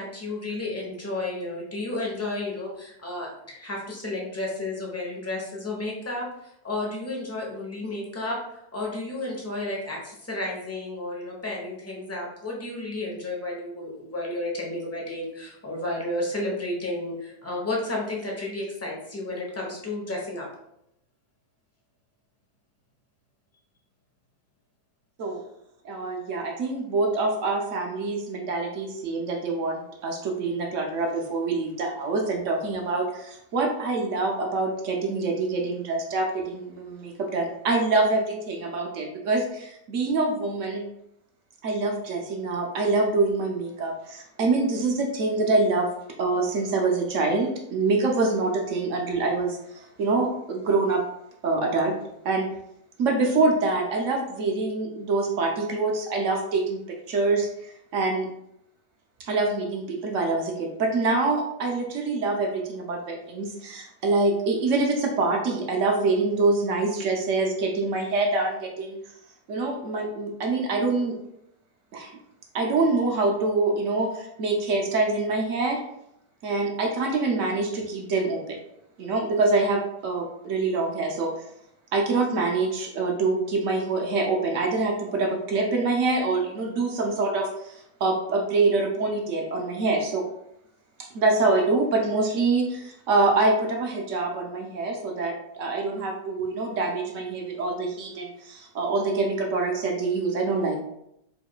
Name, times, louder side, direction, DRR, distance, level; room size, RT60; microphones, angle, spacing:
voice 1, 0.0-6.3 6.6-8.4 8.7-20.5, left 2 dB, 20° left, -2 dB, 0.5 m, -32 dB
voice 2, 25.8-40.8 41.6-45.9 46.2-51.0 51.4-52.0 52.2-52.5 53.0-58.3 59.2-69.0 69.5-71.1 71.9-72.1 72.5-75.8 76.4-78.6 79.0-81.3 81.9-90.2 91.0-100.8, right 3 dB, 65° right, 2 dB, 0.9 m, -25 dB
4.6 x 3.2 x 2.2 m, 0.79 s
omnidirectional pair, 1.7 m